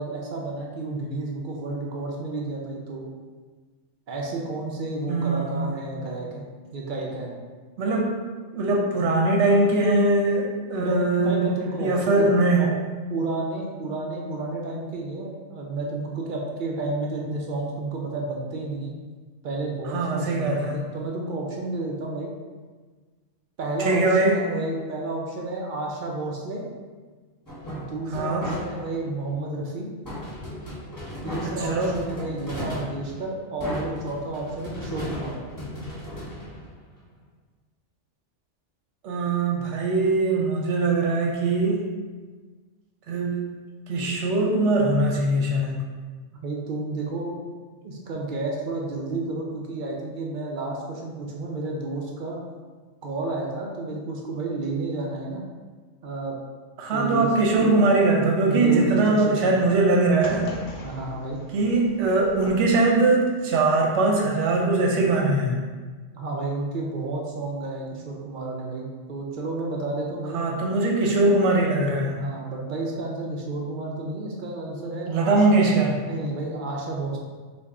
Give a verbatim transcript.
ऐसा बना कि वो Guinness book of world records में भी गया भाई। तो ऐसे कौन से वो हाँ कलाकार हैं, गायक है, ये गायिका है? मतलब मतलब पुराने टाइम के हैं भाई मैं अ, तुमको या ऑप्शन फिर देता नए हूँ। हैं। पुराने पुराने पुराने टाइम के ही है। अब मैं तुमको, क्योंकि अब के टाइम में तो इतने सॉन्ग्स तुमको पता है बनते ही नहीं है। पहले बहुत हाँ सॉन्ग्स सही बात बनते है। थे, तो मैं तुमको ऑप्शन दे देता हूँ भाई। पहला ठीक है ऑप्शन है भाई। भाई, पहला ऑप्शन है आशा भोसले। दूसरा हाँ। ऑप्शन है भाई मोहम्मद रफ़ी। तीसरा अच्छा। ऑप्शन है भाई लता मंगेशकर। और चौथा ऑप्शन है किशोर कुमार। अ, भाई मुझे लग रहा है कि अ, किशोर कुमार होना चाहिए शायद। भाई तुम देखो, इसका गैस थोड़ा जल्दी करो, क्योंकि आई थिंक ये मैं लास्ट क्वेश्चन पूछूंगा। मेरे दोस्त का कॉल आया था, तो मेरे को उसको भाई लेने जाना है ना। अ, हाँ तो आप किशोर यूनिवर्सिटी। कुमार ही कर दो क्योंकि जितना यूनिवर्सिटी। शायद मुझे लग रहा है हाँ हाँ हाँ भाई। कि अ, उनके शायद चार पांच हजार कुछ ऐसे गाने हैं। हाँ भाई, उनके बहुत सॉन्ग गाए किशोर कुमार ने भाई। तो चलो मैं बता देता हूँ भाई। हाँ तो मुझे किशोर कुमार ही लग रहा है। हाँ बट भाई, इसका आंसर किशोर कुमार तो नहीं है, इसका आंसर है लता आशा। मंगेशकर। नहीं नहीं भाई, आशा भोसले।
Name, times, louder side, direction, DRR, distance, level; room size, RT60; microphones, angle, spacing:
voice 1, 0.0-3.1 4.1-6.4 6.7-7.4 10.8-12.3 12.6-12.7 13.1-18.9 19.4-22.3 23.6-26.6 27.7-29.9 31.2-35.4 46.3-47.3 47.8-52.4 53.0-55.4 56.0-56.4 56.9-57.7 58.4-59.8 60.8-61.4 66.1-70.4 72.2-75.4 76.0-77.2, right 2 dB, 55° right, -1 dB, 0.6 m, -31 dB
voice 2, 5.1-5.6 7.8-8.2 8.5-11.5 11.8-12.7 19.9-20.8 23.8-24.4 28.1-28.5 31.4-31.9 39.0-41.8 43.1-43.5 43.9-45.8 56.8-60.5 61.5-65.6 70.3-72.2 75.1-76.0, right 2 dB, 75° right, 0 dB, 0.9 m, -21 dB
sound 1, 27.5-29.0 30.0-37.2, equal, 20° left, 0.9 m, -35 dB
sound 2, 60.2-62.5, left 1 dB, 75° left, 0.9 m, -41 dB
3.4 x 2.3 x 3.6 m, 1.4 s
omnidirectional pair, 1.2 m